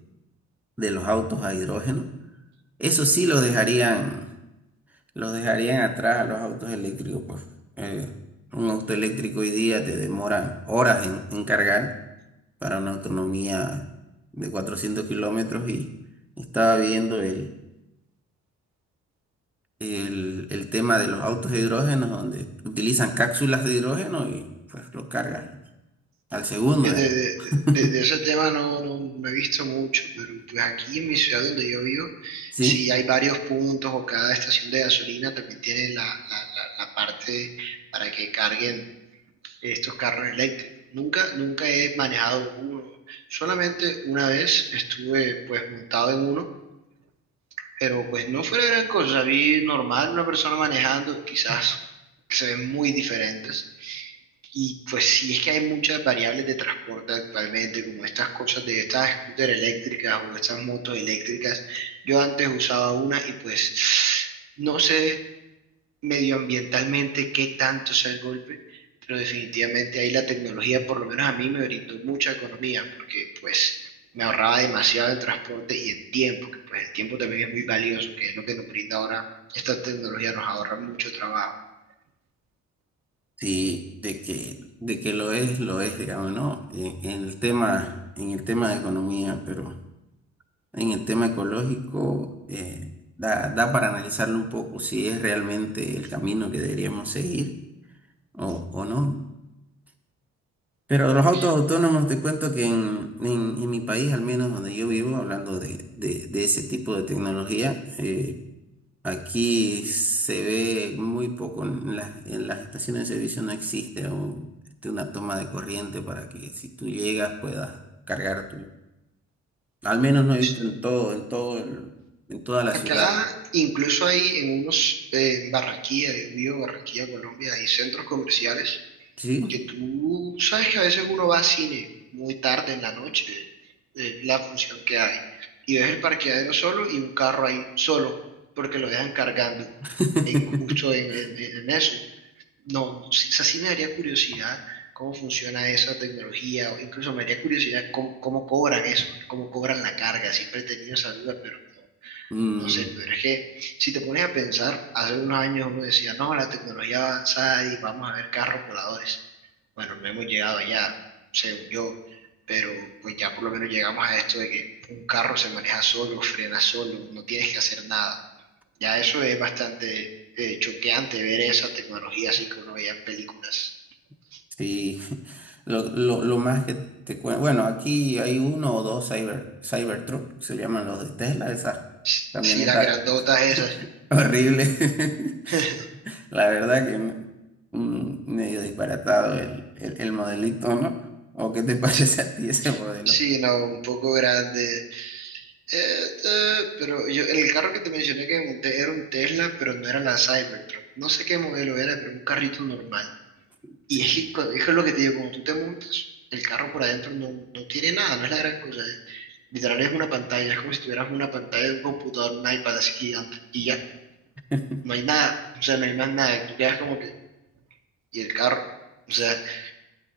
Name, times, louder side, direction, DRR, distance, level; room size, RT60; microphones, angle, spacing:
voice 1, 0.8-2.1 2.8-4.3 5.2-7.4 7.8-8.1 8.5-11.9 12.6-13.8 14.3-15.9 16.4-17.5 19.8-25.5 26.3-27.0 27.5-27.9 32.5-32.8 83.4-84.6 84.8-89.7 90.7-92.9 93.2-97.5 98.3-99.2 100.9-108.4 109.0-114.5 114.8-117.8 118.1-118.7 119.8-121.9 122.3-123.1 129.2-129.5 139.8-140.8 141.1-141.2 152.3-152.9 174.6-181.8 182.3-182.9 183.5-183.6 184.1-185.7 186.1-187.2 187.7-191.0 191.3-193.1 204.0-204.1 214.5-214.8, right 1 dB, 5° right, 4 dB, 0.8 m, -25 dB
voice 2, 26.8-38.9 39.4-46.5 47.6-51.8 52.3-54.2 54.4-64.3 64.6-65.2 66.0-73.8 74.1-76.4 76.7-81.5 101.3-101.5 120.4-120.5 122.7-128.8 129.5-131.9 132.1-133.5 133.9-138.1 138.6-139.7 140.3-140.4 140.8-142.0 142.7-151.6 152.0-152.3 152.6-159.2 159.8-160.9 161.3-162.2 162.5-168.2 168.8-170.1 170.4-173.7 174.3-174.4 182.0-183.8 185.5-185.9 191.9-192.0 192.6-192.8 193.1-203.1 203.9-206.1 206.3-213.3 213.5-213.8 214.8-217.1 218.1-218.6 219.1-219.7, right 7 dB, 60° right, 6 dB, 0.8 m, -25 dB
9.1 x 8.3 x 4.2 m, 0.94 s
cardioid pair, 90°, 30 cm